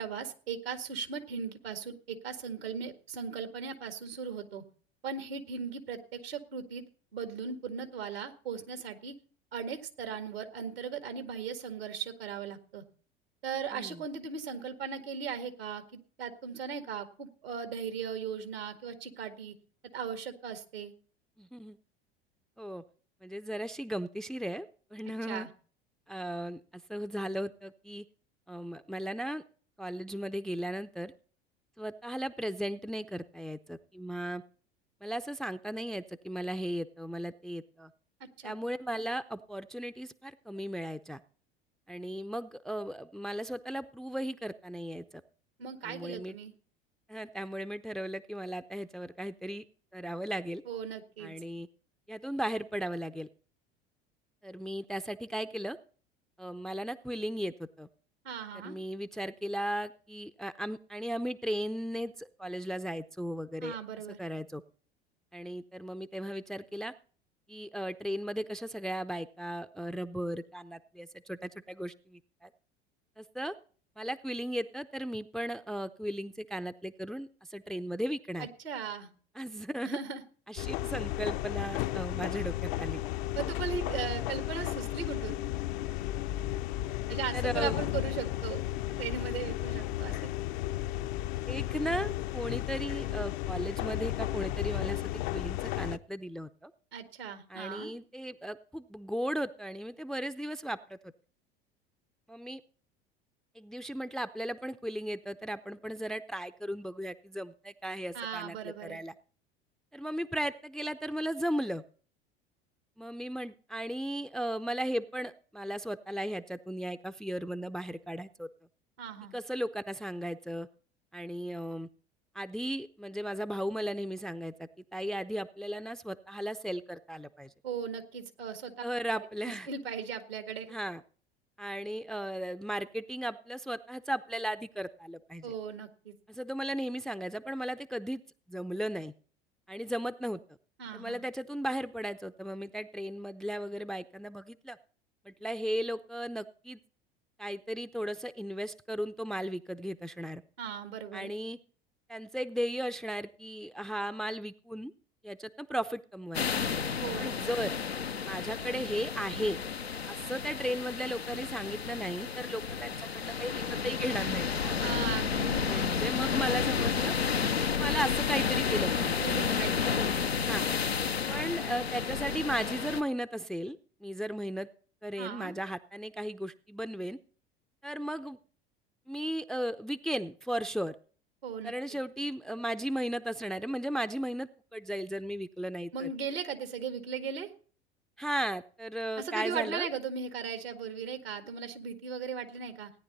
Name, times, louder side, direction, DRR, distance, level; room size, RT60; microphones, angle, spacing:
voice 1, 0.0-4.6 5.0-6.8 7.1-9.1 9.5-12.8 13.4-19.5 19.9-20.9 25.3-25.5 38.2-38.5 45.6-46.5 50.7-51.3 58.2-58.8 63.6-64.2 78.4-79.1 79.8-80.2 83.4-85.5 87.1-88.7 89.0-90.3 96.9-97.9 108.1-109.0 119.0-119.4 127.6-128.7 129.5-130.7 135.4-136.1 140.8-141.2 150.6-151.3 157.0-157.3 164.8-165.7 169.2-170.1 175.2-175.5 181.4-181.7 185.9-187.5 189.2-192.9, right 6 dB, 75° right, 7 dB, 1.9 m, -38 dB
voice 2, 13.7-14.0 21.4-21.8 22.6-22.8 23.2-25.5 26.1-28.1 28.5-29.4 29.8-31.1 31.8-34.4 35.0-37.9 38.4-41.2 41.9-45.0 45.8-46.4 47.1-49.6 49.9-50.6 51.2-51.7 52.1-53.3 54.4-55.8 56.4-57.9 58.5-63.8 64.1-64.6 65.3-66.9 67.5-72.5 73.2-73.5 74.0-78.5 79.4-80.0 80.5-83.0 87.1-87.8 91.5-96.7 97.5-101.1 102.3-102.6 103.5-108.6 108.8-109.1 109.9-111.8 113.0-118.5 119.3-120.7 121.1-121.9 122.3-127.5 128.8-129.7 130.7-131.0 131.6-135.5 136.3-138.2 138.5-139.1 139.7-140.4 140.9-144.8 145.3-146.8 147.4-150.4 151.1-151.6 152.1-154.9 155.2-156.6 157.2-157.8 158.2-159.6 160.1-164.8 165.6-167.1 167.7-169.2 170.4-170.7 171.3-174.7 175.0-177.2 177.8-178.4 179.1-180.9 181.6-186.1 188.2-189.9, equal, ahead, 9 dB, 0.5 m, -36 dB
sound 1, 80.6-96.0, left 14 dB, 55° left, 0.6 m, -34 dB
sound 2, 156.3-173.0, left 6 dB, 90° left, 0.6 m, -31 dB
17.0 x 10.0 x 4.1 m, 0.43 s
figure-of-eight pair, 75°, 31 cm